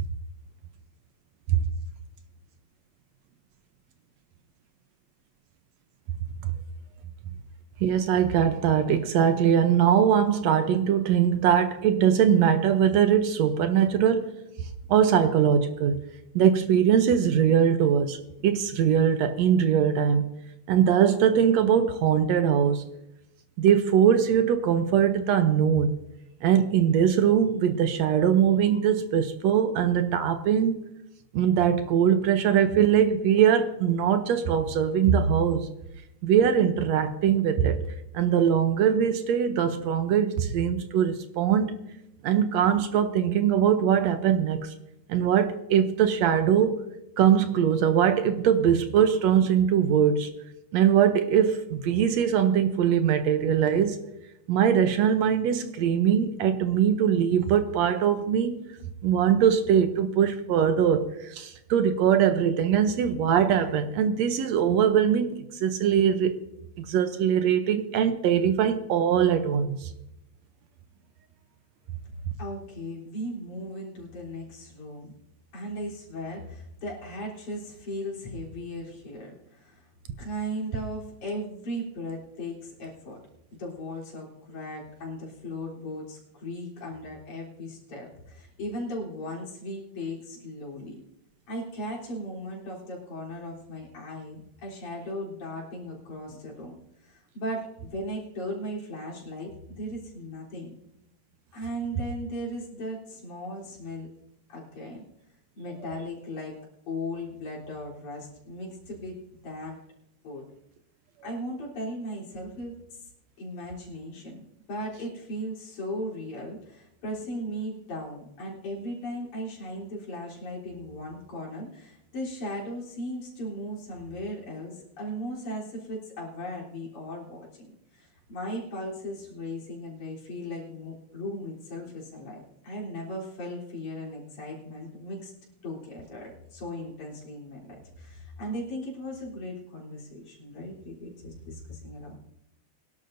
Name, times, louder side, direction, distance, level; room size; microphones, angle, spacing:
voice 1, 7.8-14.3 14.9-16.0 16.4-18.2 18.4-20.3 20.7-22.8 23.6-26.0 26.4-30.8 31.3-35.7 36.2-37.8 38.1-41.8 42.2-44.7 45.1-46.8 47.2-50.3 50.7-54.0 54.5-58.7 59.0-66.4 66.8-69.9, right 8 dB, 70° right, 1.9 m, -22 dB
voice 2, 72.4-75.1 75.5-79.9 80.2-83.2 83.5-91.0 91.5-100.8 101.5-104.1 104.5-105.0 105.6-106.6 106.9-109.2 109.4-109.8 110.2-110.5 111.2-113.1 113.4-135.3 135.6-142.2, equal, 80° left, 5.2 m, -37 dB
22.0 x 11.5 x 2.7 m
omnidirectional pair, 3.3 m